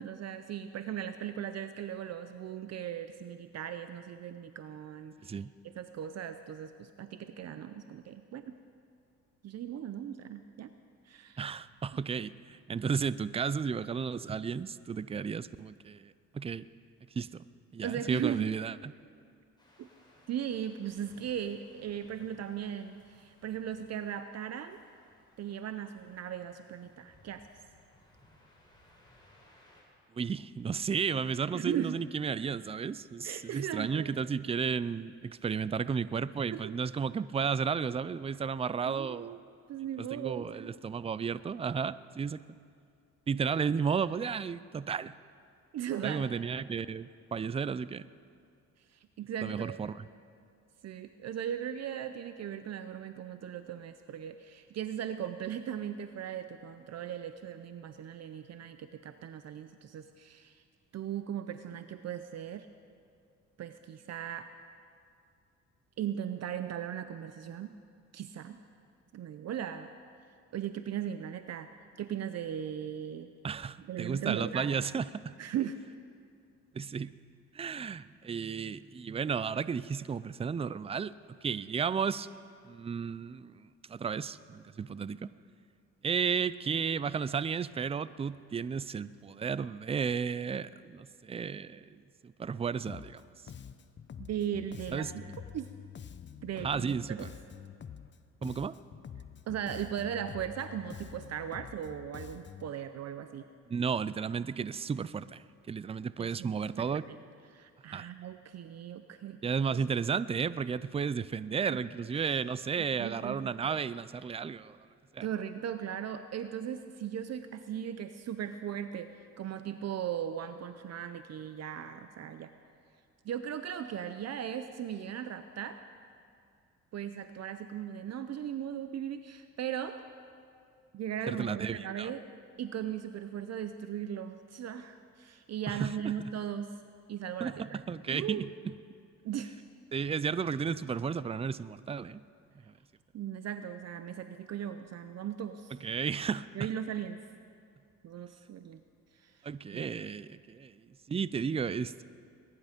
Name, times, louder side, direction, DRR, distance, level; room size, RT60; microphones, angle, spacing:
voice 1, 0.0-5.4 5.6-8.5 9.4-10.7 11.0-11.5 17.8-18.5 19.8-19.9 20.3-24.8 25.4-27.4 31.5-32.0 33.2-34.2 36.5-36.8 38.8-39.4 39.7-40.7 45.7-46.3 48.9-49.8 50.8-60.6 60.9-62.7 63.6-64.5 66.0-67.8 68.1-68.6 69.1-69.9 70.5-71.7 72.0-73.3 73.9-74.8 75.4-75.8 94.2-95.2 95.5-95.7 96.4-97.3 99.5-103.5 106.2-107.0 107.5-109.4 109.7-109.8 111.7-111.8 112.1-112.4 113.0-113.8 115.2-119.1 119.4-122.5 123.2-125.8 126.9-130.0 130.9-132.2 132.6-136.8 137.1-137.8 138.1-138.5 139.2-139.5 143.1-145.7 146.5-147.3 148.0-148.8 149.2-149.3 149.7-149.9, right 9 dB, 60° right, 9 dB, 0.6 m, -38 dB
voice 2, 11.4-16.7 17.2-17.4 17.7-18.9 30.1-39.4 40.0-42.4 43.3-45.1 46.0-48.1 49.4-50.1 73.4-75.3 76.7-77.1 77.5-81.1 81.4-82.3 82.6-85.3 86.0-91.8 92.2-93.2 94.9-95.1 96.6-97.3 98.4-98.8 103.7-107.1 107.9-108.1 109.4-114.8 115.1-115.3 131.3-132.1 135.7-136.3 137.4-138.7 139.9-142.2 145.8-146.7 149.4-152.0, right 6 dB, 20° right, 17 dB, 0.4 m, -33 dB
sound 1, 19.6-29.8, left 1 dB, 15° left, 4.4 m, -63 dB
Bass guitar, 92.9-93.2 93.5-98.2 98.4-102.7, left 8 dB, 40° left, 0.7 m, -47 dB
21.0 x 11.0 x 5.2 m, 2.3 s
cardioid pair, 90°, 30 cm